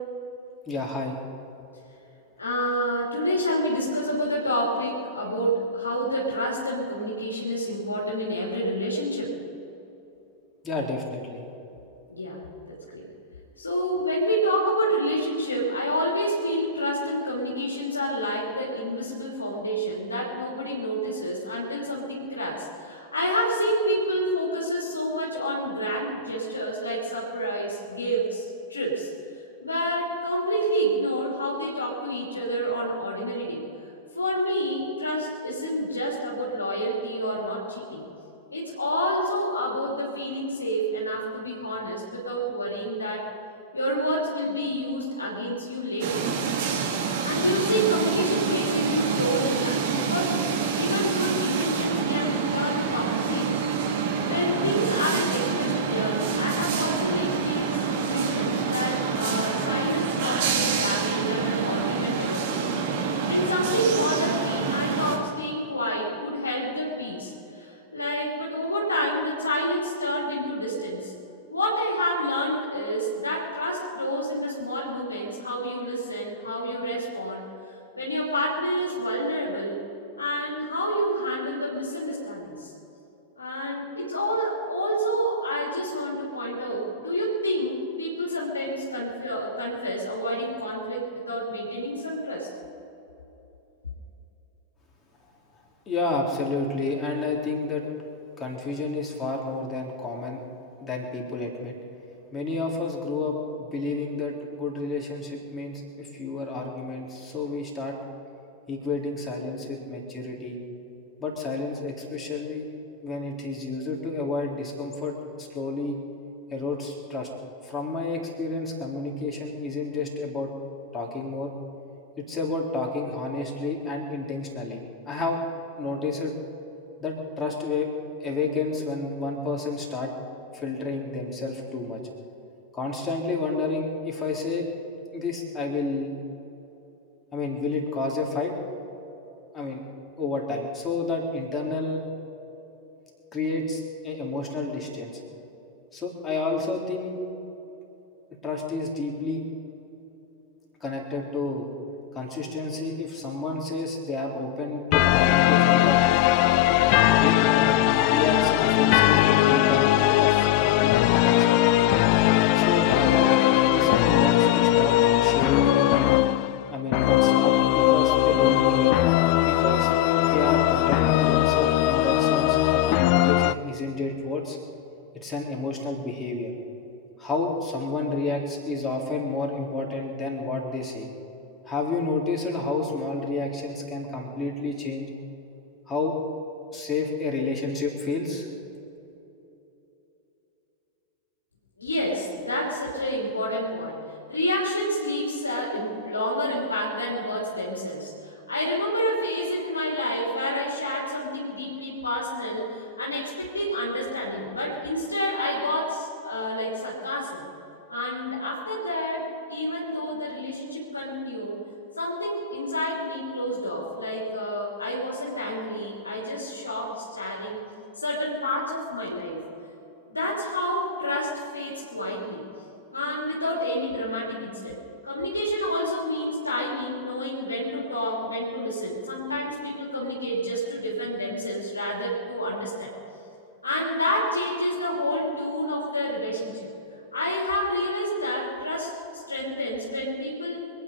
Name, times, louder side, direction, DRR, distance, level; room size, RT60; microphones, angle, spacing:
voice 1, 0.7-1.2 10.6-11.4 95.9-97.8 98.4-100.4 100.8-101.7 102.3-108.0 108.7-110.6 111.2-112.7 113.0-116.0 116.5-117.3 117.6-120.5 120.9-121.5 122.2-125.4 125.8-126.3 127.0-127.9 128.2-130.1 130.5-132.0 132.7-134.7 135.1-136.1 137.3-138.5 139.5-139.8 140.2-142.0 143.3-145.2 145.9-147.2 148.4-149.4 150.8-151.7 152.1-156.0 157.1-160.9 161.2-161.6 162.5-163.3 163.7-165.0 165.2-165.9 166.7-169.0 169.4-169.9 170.2-174.6 175.1-176.5 177.2-181.1 181.7-185.1 185.9-186.1 186.7-188.5, left 3 dB, 20° left, -1 dB, 3.7 m, -30 dB
voice 2, 2.4-9.4 12.1-13.1 13.6-29.1 29.6-33.7 34.1-38.1 38.5-43.3 43.7-46.3 47.2-50.4 50.7-53.6 54.2-62.6 63.3-71.1 71.5-77.5 77.9-79.8 80.2-82.7 83.4-92.5 191.8-207.4 207.9-211.6 212.0-217.6 218.0-219.4 220.1-222.4 222.9-232.9 233.6-236.7 237.1-240.7, equal, 80° left, -3 dB, 3.0 m, -28 dB
sound 1, 46.0-65.2, right 6 dB, 50° right, 2.4 m, -27 dB
Under the Boot of the Devil, 154.9-173.5, left 15 dB, 45° left, 0.4 m, -20 dB
25.5 x 10.0 x 5.4 m, 3.0 s
figure-of-eight pair, 90°, 0 cm